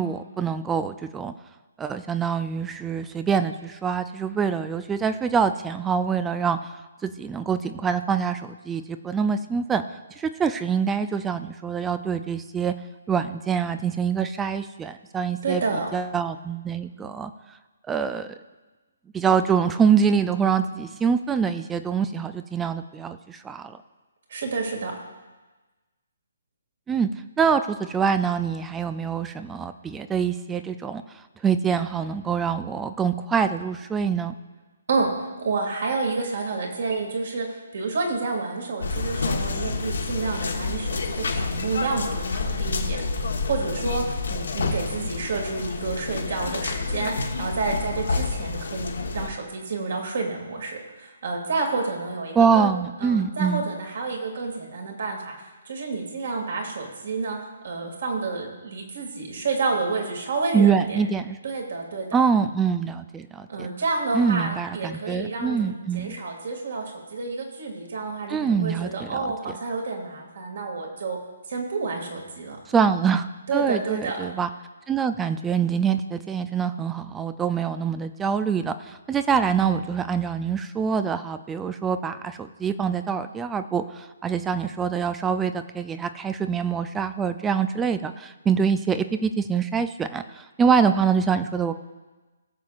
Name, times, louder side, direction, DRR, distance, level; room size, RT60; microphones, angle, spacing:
voice 1, 0.0-1.3 1.8-6.7 7.0-9.8 10.2-12.7 13.1-15.6 15.9-17.3 17.9-18.3 19.1-23.8 26.9-27.1 27.4-31.0 31.4-34.3 52.3-53.6 60.5-61.4 62.1-63.7 64.1-66.1 68.3-69.2 72.7-74.5 74.9-91.7, right 6 dB, 10° right, 10 dB, 0.4 m, -25 dB
voice 2, 15.4-15.9 24.3-24.9 34.9-52.7 53.0-55.3 55.6-57.4 57.6-61.0 61.4-62.2 63.5-71.2 71.5-72.6 73.5-74.3, right 4 dB, 60° right, 1 dB, 2.6 m, -29 dB
sound 1, 38.8-49.3, left 3 dB, 65° left, 1.5 m, -28 dB
19.0 x 7.0 x 2.5 m, 1.2 s
figure-of-eight pair, 135°, 0 cm